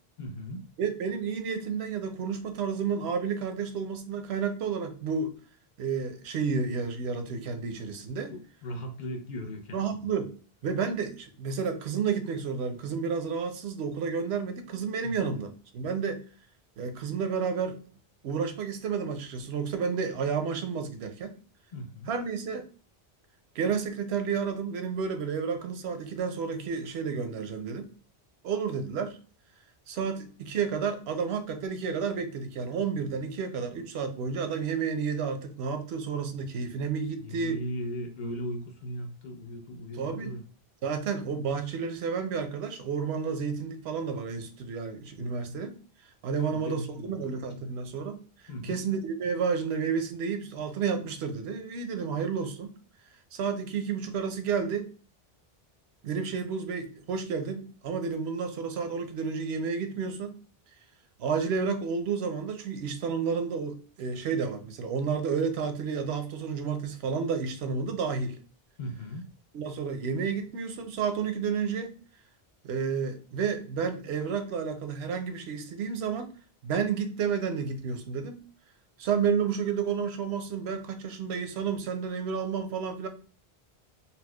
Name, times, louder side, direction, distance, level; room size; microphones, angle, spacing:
voice 1, 0.2-0.7 8.3-9.9 15.0-15.4 21.7-22.1 37.2-40.4 45.2-45.6 46.3-47.7 48.5-48.8 68.8-69.3, equal, 55° left, 0.6 m, -38 dB
voice 2, 0.8-5.3 5.8-8.3 9.7-10.3 10.6-16.2 16.8-17.8 18.2-21.3 22.1-22.7 23.6-27.9 28.4-29.2 29.9-37.6 39.9-40.4 40.8-45.7 46.2-48.2 48.6-52.7 53.3-54.9 56.0-60.3 61.2-68.4 69.5-72.0 72.6-76.3 76.6-78.4 79.0-83.1, right 6 dB, 85° right, 0.9 m, -31 dB
4.1 x 2.3 x 2.2 m
omnidirectional pair, 1.0 m